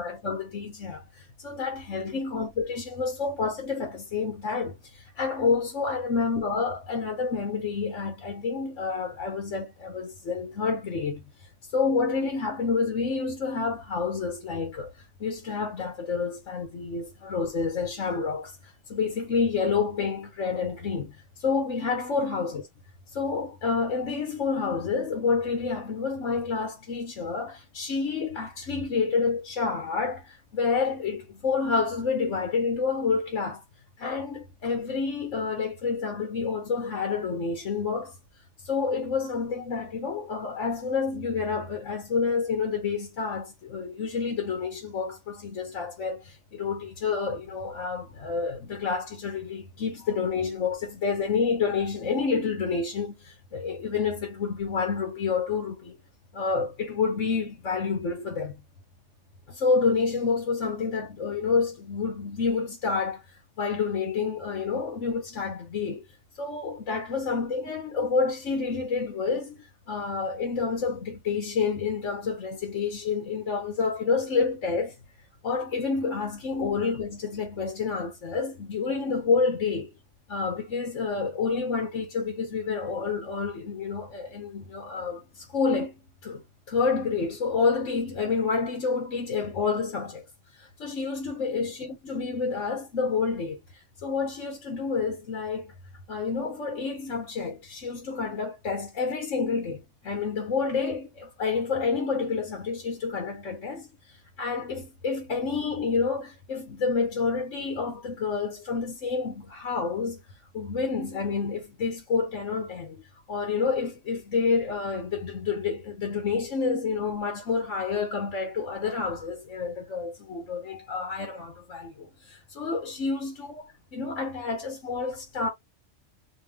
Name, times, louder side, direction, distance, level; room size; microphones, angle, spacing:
voice 1, 0.0-11.2 11.7-14.9 15.2-22.6 23.1-33.6 34.0-38.1 38.6-56.0 56.3-58.6 59.5-63.2 63.6-66.0 66.4-74.9 75.4-79.9 80.3-90.3 90.6-93.6 94.0-95.7 96.1-103.9 104.4-110.2 110.5-113.0 113.3-123.6 123.9-125.5, left 5 dB, 90° left, 1.5 m, -29 dB
4.5 x 2.5 x 3.4 m
omnidirectional pair, 1.3 m